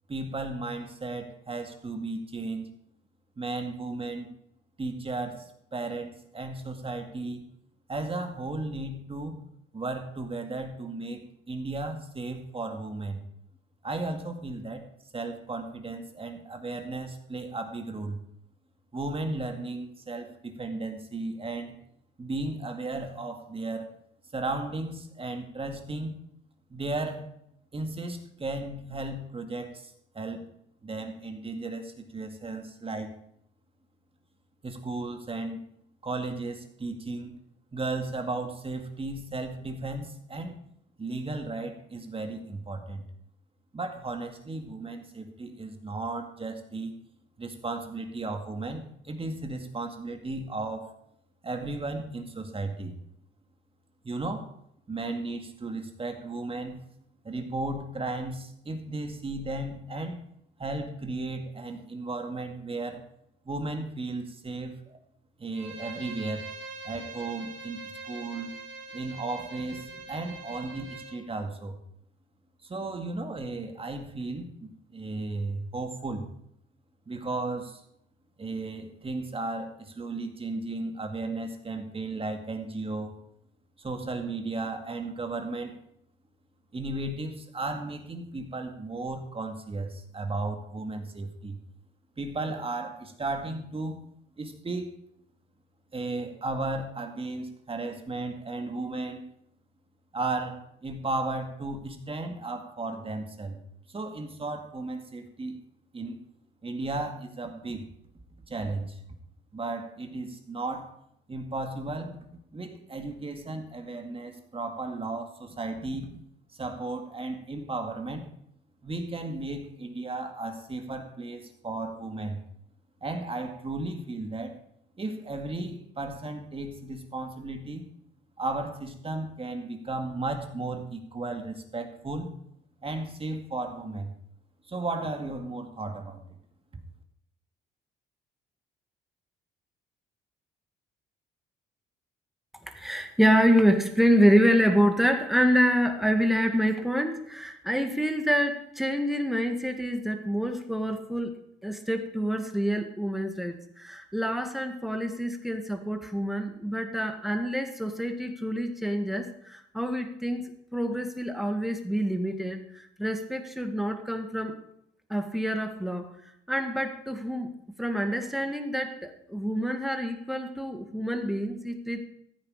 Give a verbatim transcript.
People mindset has to be changed. Men, women, teachers, parents, and society as a whole need to work together to make India safe for women. I also feel that self confidence and awareness play a big role. Women learning self dependency and being aware of their surroundings and trusting their insist can help projects help them in dangerous situations like schools and colleges teaching girls about safety, self defense, and legal right is very important. But honestly, women's safety is not just the responsibility of women, it is the responsibility of everyone in society. You know, men needs to respect women, report crimes if they see them, and help create an environment where women feel safe eh, everywhere, at home, in school, in office, and on the street also. So, you know, eh, I feel eh, hopeful because eh, things are slowly changing. Awareness campaign like N G O, social media, and government innovatives are making people more conscious about women's safety. People are starting to speak a hour against harassment, and women are empowered to stand up for themselves. So, in short, women's safety in India is a big challenge, but it is not impossible with education, awareness, proper law, society support, and empowerment. We can make India a safer place for women. And I truly feel that if every person takes responsibility, our system can become much more equal, respectful, and safe for women. So, what are your more thought about it? Yeah, you explained very well about that, and uh, I will add my points. I feel that change in mindset is that most powerful uh, step towards real women's rights. Laws and policies can support women, but uh, unless society truly changes how it thinks, progress will always be limited. Respect should not come from a fear of law, and but to whom from understanding that women are equal to human beings. It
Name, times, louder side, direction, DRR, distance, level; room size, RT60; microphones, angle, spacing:
voice 1, 0.1-2.7 3.4-4.3 4.8-7.4 7.9-9.4 9.7-13.3 13.8-14.9 15.1-18.2 18.9-21.8 22.2-23.9 24.3-26.1 26.7-27.2 27.7-30.4 30.8-33.1 34.6-35.6 36.0-37.4 37.7-40.6 41.0-43.0 43.7-46.9 47.4-50.9 51.4-52.9 54.0-54.5 54.9-56.8 57.2-60.2 60.6-63.0 63.5-65.0 65.4-66.5 66.8-68.5 68.9-71.8 72.6-76.2 77.1-77.8 78.4-83.1 83.8-85.8 86.7-91.6 92.2-94.1 94.4-94.9 95.9-99.3 100.1-103.6 103.9-105.6 105.9-106.2 106.6-107.8 108.5-109.0 109.5-110.9 111.3-112.2 112.5-116.1 116.5-118.3 118.8-122.4 123.0-124.5 125.0-127.8 128.4-132.3 132.8-134.1 134.7-136.4 136.7-136.8, right 2 dB, 30° right, 5 dB, 2.1 m, -35 dB
Bowed string instrument, 65.5-71.2, right 3 dB, 80° right, 3.2 m, -43 dB
voice 2, 142.7-151.4 151.6-164.6 165.1-166.1 166.5-172.0, equal, ahead, 5 dB, 1.9 m, -27 dB
15.0 x 9.0 x 5.0 m, 0.73 s
cardioid pair, 90°, 20 cm